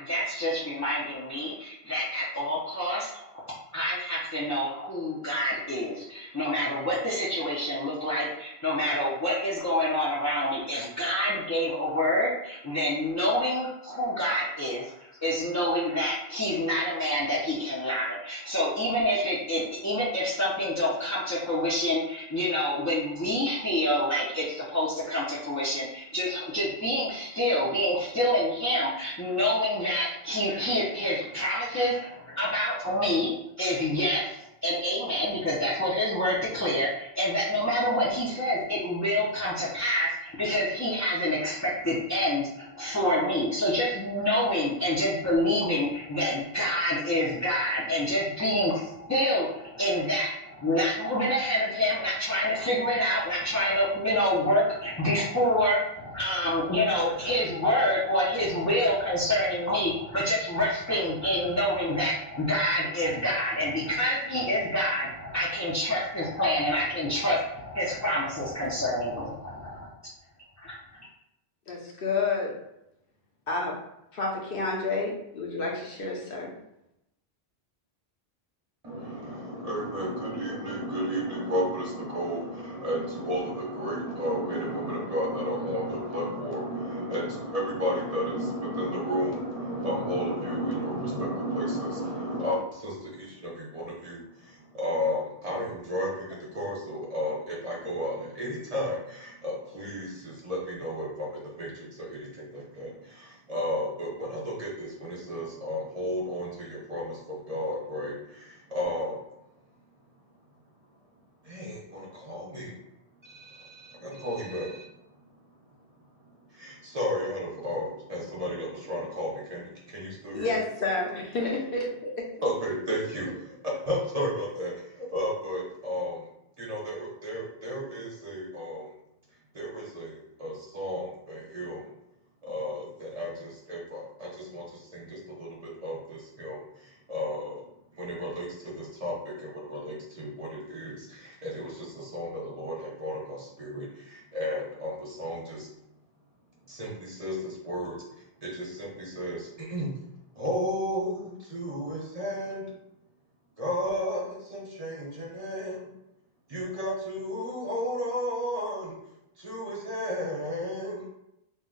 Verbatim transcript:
That's just reminding me that at all costs, I have to know who God is. No matter what the situation look like, no matter what is going on around me, if God gave a word, then knowing who God is is knowing that he's not a man that he can lie. So even if it, it even if something don't come to fruition, you know, when we feel like it's supposed to come to fruition, just just being still, being still in him, knowing that he, he his promises about me is yes and amen, because that's what his word declare, and that no matter what he says, it will come to pass because he has an expected end for me. So just knowing and just believing that God is God and just being still in that, not moving ahead of him, not trying to figure it out, not trying to, you know, work before Um, you know, his word or his will concerning me, but just resting in knowing that God is God. And because he is God, I can trust his plan and I can trust his promises concerning me. That's good. Uh, Prophet Keandre, would you like to share, sir? Amen. Good evening. Good evening, Prophetess Nicole, and to all of the great uh, men and women of God that are on the platform, and to everybody that is within the room, um, all of you in your respective places. Uh, says to each and every one of you, um, I am driving in the car, so um, if I go out at any time, uh, please just let me know if I'm in the matrix or anything like that. Uh, but when I look at this, when it says, um, hold on to your promise from God, right? Um, He ain't wanna call me. I gotta call you back. Sorry, I had, a, uh, had somebody that was trying to call me. Can can you still hear me? Yes, sir. Okay, thank you. I'm sorry about that. Uh, but um, you know, there there there is a um there is a, a song, a hymn, uh, that I just if I, I just want to sing just a little bit of this hymn, uh, when it relates to this topic and when it relates to what it is. And it was just a song that the Lord had brought in my spirit. And um, the song just simply says this words. It just simply says, hold to his hand, God's unchanging hand. You got to hold on to his hand.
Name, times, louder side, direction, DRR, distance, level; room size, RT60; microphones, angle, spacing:
voice 1, 0.0-3.2 3.7-33.3 33.6-69.9 70.6-70.7, left 1 dB, 25° left, -7 dB, 0.4 m, -27 dB
voice 2, 71.7-72.6 73.5-73.8 74.1-76.5 120.3-122.4, left 3 dB, 65° left, -1 dB, 0.8 m, -30 dB
voice 3, 78.8-109.2 111.4-112.8 113.2-114.9 116.5-120.5 122.4-126.3 126.6-128.9 129.5-131.9 132.4-137.7 138.0-145.7 146.7-148.0 148.4-149.9 150.4-152.6 153.6-155.9 156.5-159.0 159.4-161.1, equal, 40° right, -4 dB, 0.8 m, -33 dB
2.7 x 2.1 x 3.7 m, 0.83 s
omnidirectional pair, 1.0 m